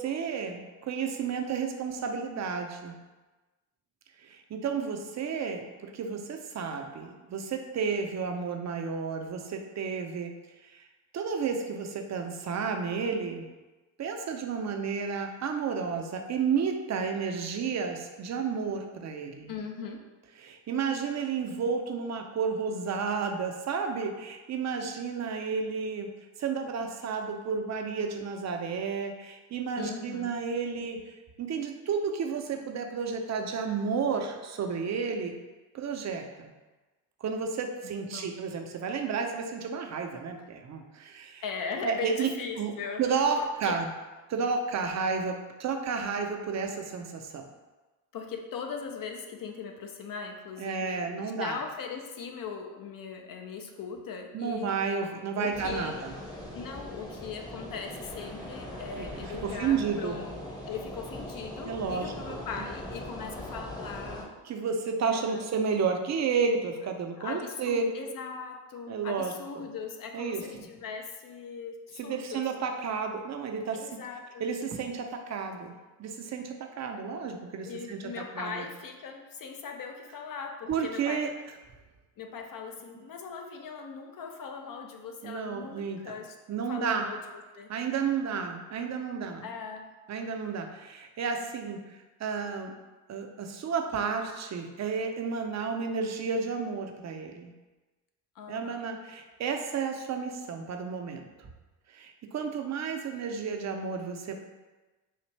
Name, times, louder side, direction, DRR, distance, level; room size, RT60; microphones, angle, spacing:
voice 1, 0.0-2.9 4.2-10.3 10.7-10.8 11.1-13.5 14.0-19.5 20.4-26.1 26.4-31.0 31.4-35.3 35.7-36.5 37.2-41.4 41.8-42.3 42.6-42.7 43.0-43.9 44.3-47.4 50.6-51.6 54.3-56.2 58.9-59.1 59.4-60.2 61.6-62.6 64.4-67.9 68.9-69.7 70.1-70.7 72.0-73.8 74.4-75.7 76.0-78.0 78.3-78.7 80.7-81.3 85.2-86.1 86.5-87.1 87.7-89.4 90.1-91.8 92.2-92.7 93.1-97.5 98.5-101.3 101.9-104.3, right 5 dB, 35° right, 4 dB, 0.6 m, -32 dB
voice 2, 19.5-20.0 29.8-30.4 38.1-38.4 41.4-43.0 43.4-43.8 48.1-56.0 56.5-60.3 60.7-64.3 65.0-65.5 67.2-72.5 73.7-74.5 77.6-81.2 82.2-86.4 86.7-87.7 89.4-89.9 98.4-98.9, left 5 dB, 45° left, 4 dB, 0.6 m, -39 dB
sound 1, 55.5-64.3, left 1 dB, 10° left, 0.9 m, -41 dB
4.0 x 2.5 x 3.2 m, 1.2 s
hypercardioid pair, 55°, 47 cm